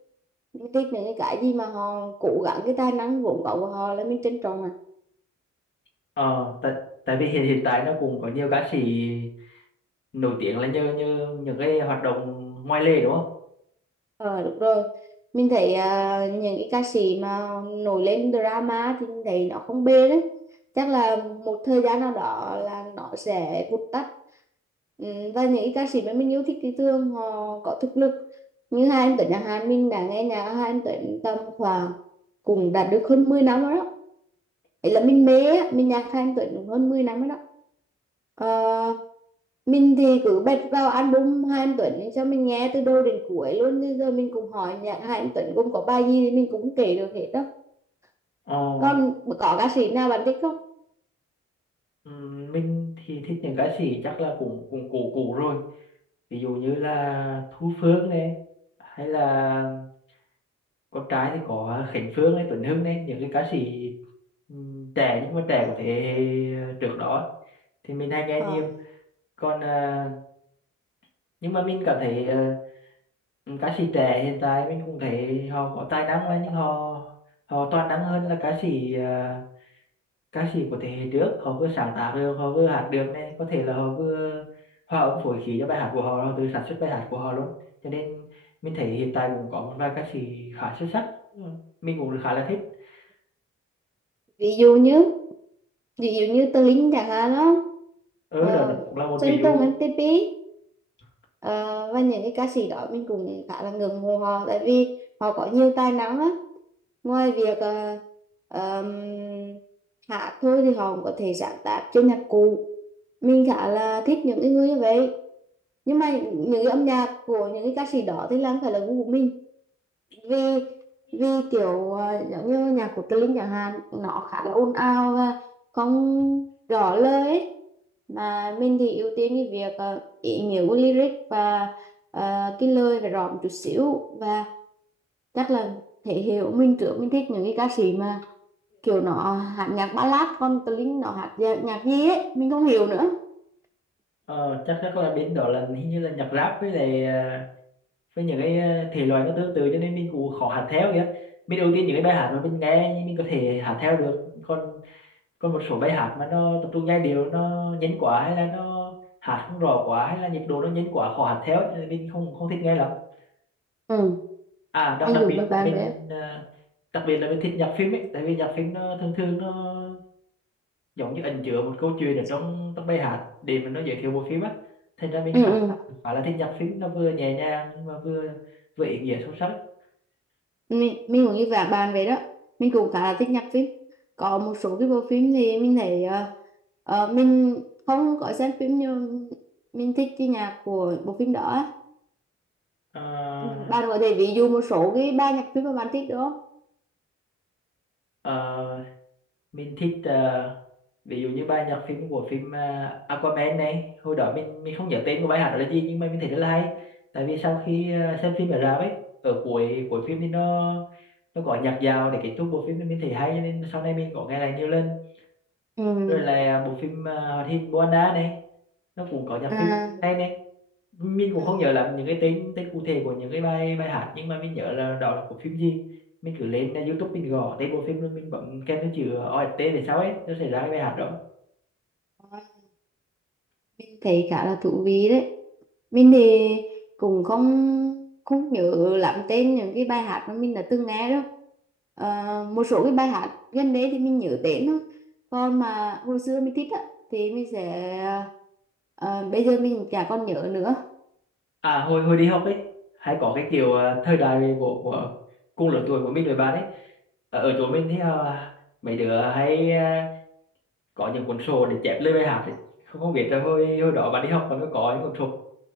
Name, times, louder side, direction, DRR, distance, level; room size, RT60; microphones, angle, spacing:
voice 1, 0.5-4.7 14.2-14.9 15.3-20.3 20.8-24.1 25.0-28.2 28.7-31.9 32.5-33.9 34.8-37.4 38.4-39.0 39.7-47.5 48.8-50.6 68.4-68.6 94.4-95.2 96.0-97.7 98.4-98.9 99.2-100.3 101.4-104.9 105.2-106.4 107.0-108.0 108.5-109.6 110.1-112.6 113.2-115.2 115.9-119.4 120.2-120.7 121.1-125.4 125.7-127.5 128.1-131.9 132.1-134.5 135.3-138.2 138.8-143.2 163.9-164.2 165.0-165.9 175.3-175.8 180.7-182.3 182.6-183.7 184.2-186.3 186.9-189.3 189.7-191.7 193.4-196.4 215.8-216.3 219.5-220.0 221.4-221.5 232.3-232.4 233.9-235.3 235.9-236.6 237.0-241.3 242.0-244.9 245.3-246.9 247.1-248.3 249.0-250.8, right 2 dB, 10° right, 5 dB, 0.4 m, -22 dB
voice 2, 6.2-6.7 7.1-9.3 10.1-13.2 48.5-48.9 52.1-55.6 56.3-58.3 58.8-59.8 60.9-63.9 64.5-67.2 67.9-68.7 69.4-70.2 71.4-72.5 73.5-77.1 77.5-79.4 80.3-84.4 84.9-87.5 87.8-88.2 88.6-91.1 91.3-92.6 98.3-99.6 144.3-147.4 148.2-151.1 151.5-155.0 155.4-158.9 159.2-162.9 164.7-166.4 166.9-170.0 171.0-174.5 175.0-175.5 176.0-178.4 178.8-179.5 192.9-193.7 198.2-198.9 199.5-200.6 201.1-206.7 207.1-208.9 209.2-210.8 211.4-214.9 216.1-218.3 219.0-219.8 220.0-220.3 221.0-225.8 226.2-231.2 251.6-252.6 253.0-255.1 255.6-256.7 257.3-258.5 258.8-260.1 261.0-262.5 262.9-265.3, left 2 dB, 40° left, -1 dB, 2.0 m, -25 dB
14.0 x 6.0 x 2.8 m, 0.71 s
wide cardioid pair, 145°, 29 cm